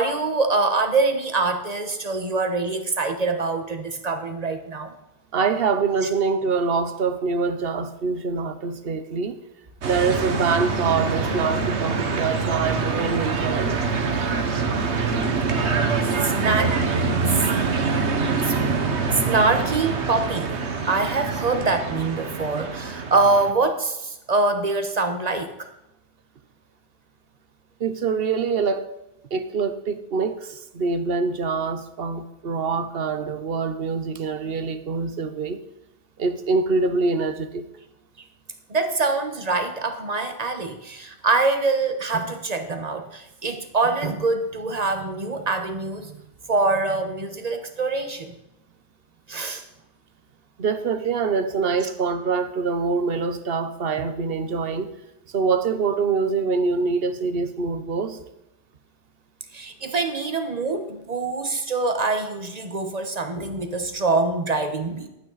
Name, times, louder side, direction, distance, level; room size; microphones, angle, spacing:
voice 1, 0.0-4.9 16.0-16.8 17.2-17.5 18.4-18.5 19.1-20.5 20.9-25.7 38.7-46.2 46.5-48.3 49.3-49.6 59.5-65.1, right 3 dB, 35° right, 1.3 m, -24 dB
voice 2, 5.3-9.4 9.8-13.8 27.8-29.0 29.3-35.6 36.2-37.7 50.6-54.9 55.3-58.2, right 4 dB, 60° right, 1.1 m, -25 dB
sound 1, 9.8-23.5, right 4 dB, 90° right, 1.5 m, -25 dB
12.0 x 9.4 x 4.1 m
omnidirectional pair, 1.1 m